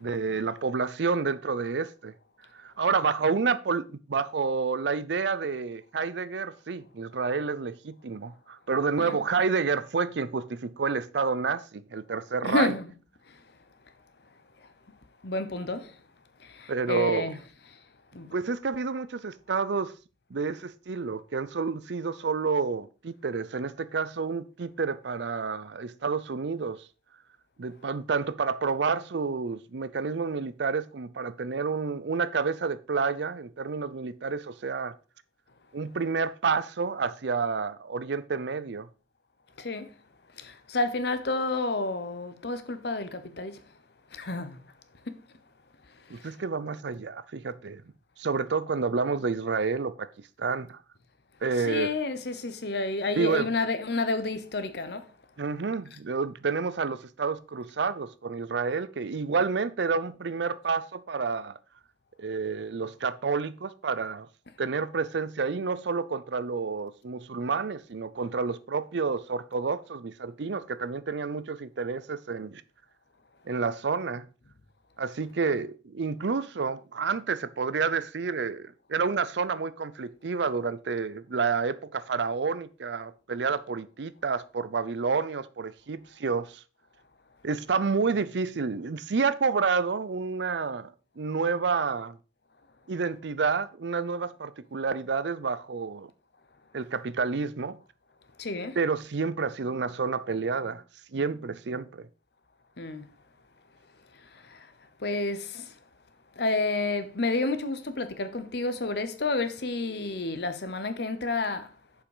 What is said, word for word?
de la población dentro de este. Ahora, bajo, una, bajo la idea de Heidegger, sí, Israel es legítimo. Pero de nuevo, Heidegger fue quien justificó el Estado nazi, el Tercer Reich. Buen punto. Pero, eh... pues es que ha habido muchos estados de ese estilo, que han sol, sido solo títeres. En este caso, un títere para Estados Unidos, de, pa, tanto para probar sus mecanismos militares como para tener un, una cabeza de playa en términos militares, o sea, un primer paso hacia Oriente Medio. Sí. O sea, al final todo, todo es culpa del capitalismo. Pues es que va más allá, fíjate. Sobre todo cuando hablamos de Israel o Pakistán. Eh, sí, sí, sí, sí. Hay, hay, digo, hay una, de, una deuda histórica, ¿no? Uh-huh. Tenemos a los estados cruzados con Israel, que igualmente era un primer paso para eh, los católicos, para tener presencia ahí, no solo contra los musulmanes, sino contra los propios ortodoxos bizantinos, que también tenían muchos intereses en, en la zona. Así que incluso antes se podría decir, eh, era una zona muy conflictiva durante la época faraónica, peleada por hititas, por babilonios, por egipcios. Está muy difícil. Sí ha cobrado una nueva identidad, unas nuevas particularidades bajo el capitalismo, sí, pero siempre ha sido una zona peleada, siempre, siempre. Mm. Pues eh, me dio mucho gusto platicar contigo sobre esto, a ver si la semana que entra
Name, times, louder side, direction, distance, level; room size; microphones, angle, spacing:
voice 1, 0.0-2.1 2.5-12.7 16.7-17.3 18.3-19.9 20.3-26.9 27.6-34.9 35.7-38.9 46.1-47.8 48.2-50.1 50.4-50.8 51.4-51.9 53.2-53.5 55.4-61.6 62.2-64.3 64.6-72.6 73.5-74.3 75.0-86.6 87.4-92.2 92.9-96.1 96.7-97.8 98.8-100.8 101.1-102.1, right 5 dB, 65° right, 0.5 m, -29 dB
voice 2, 12.4-12.8 13.3-13.4 14.6-14.7 15.2-16.0 16.4-17.4 17.7-17.8 18.1-18.3 39.6-39.9 40.4-43.6 44.1-44.6 45.1-45.2 46.1-46.3 51.6-55.1 98.4-98.8 102.8-103.1 104.3-104.7 105.0-105.7 106.4-111.7, left 3 dB, 60° left, 0.9 m, -30 dB
7.0 x 5.6 x 4.9 m
head